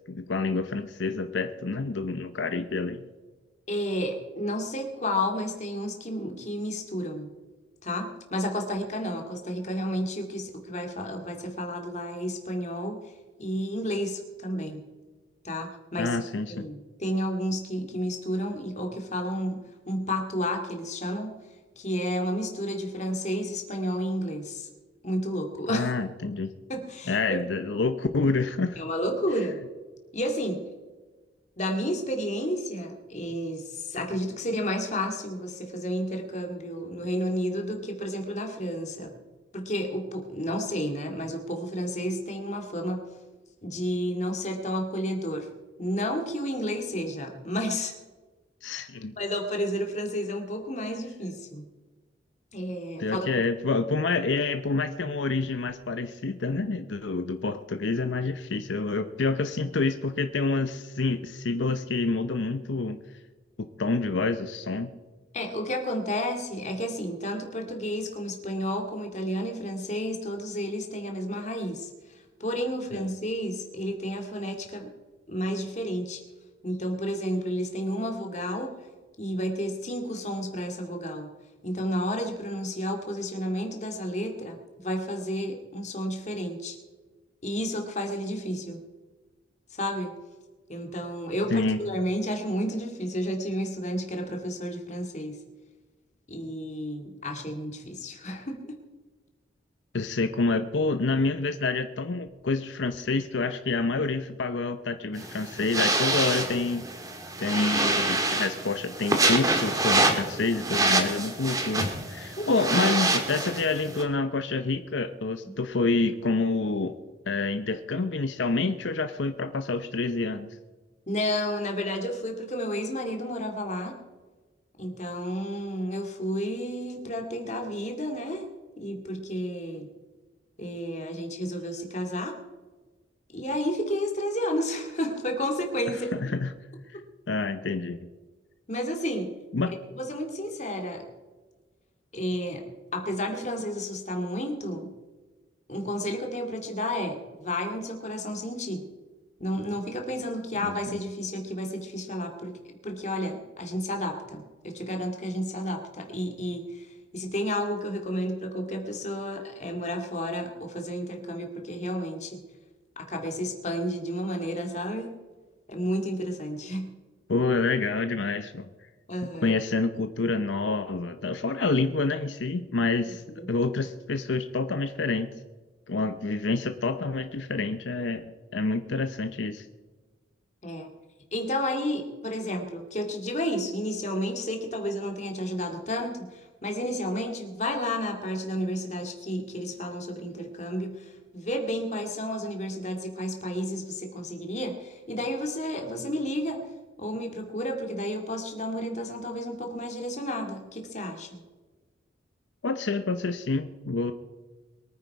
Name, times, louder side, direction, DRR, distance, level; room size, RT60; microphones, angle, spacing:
voice 1, 0.1-3.0 16.0-16.7 25.7-26.5 27.1-28.8 48.6-49.1 53.0-63.0 63.6-64.9 72.9-73.1 91.5-91.8 99.9-106.9 107.4-117.0 117.3-120.6 136.2-136.5 136.9-137.0 137.3-138.1 139.5-139.7 150.6-151.0 167.3-168.7 169.4-173.2 173.5-175.3 175.9-178.2 178.5-179.7 202.6-204.1, left 3 dB, 80° left, 9 dB, 0.7 m, -28 dB
voice 2, 3.7-7.3 7.8-13.1 13.4-14.8 15.4-16.2 16.5-21.3 21.8-24.7 25.0-25.9 26.7-27.4 28.8-29.6 30.1-30.7 31.6-39.1 39.5-43.0 43.6-45.5 45.8-47.9 49.2-51.7 52.5-53.2 65.3-74.9 75.3-76.2 76.6-78.7 79.2-81.3 81.6-86.8 87.4-88.8 89.7-90.1 90.7-95.4 96.3-98.8 112.4-112.7 115.4-115.6 121.1-124.0 124.8-128.5 128.8-129.9 130.6-132.3 133.3-136.1 138.7-139.3 140.0-141.1 142.1-142.7 142.9-144.9 145.7-148.9 149.4-152.6 152.8-162.4 163.0-165.1 165.7-166.9 169.1-169.6 173.3-173.5 180.6-180.9 181.3-196.6 197.0-201.4, equal, 40° left, 3 dB, 2.2 m, -31 dB
sound 1, 105.2-114.0, right 2 dB, 20° right, 1.6 m, -26 dB
22.5 x 9.4 x 4.7 m, 1.3 s
head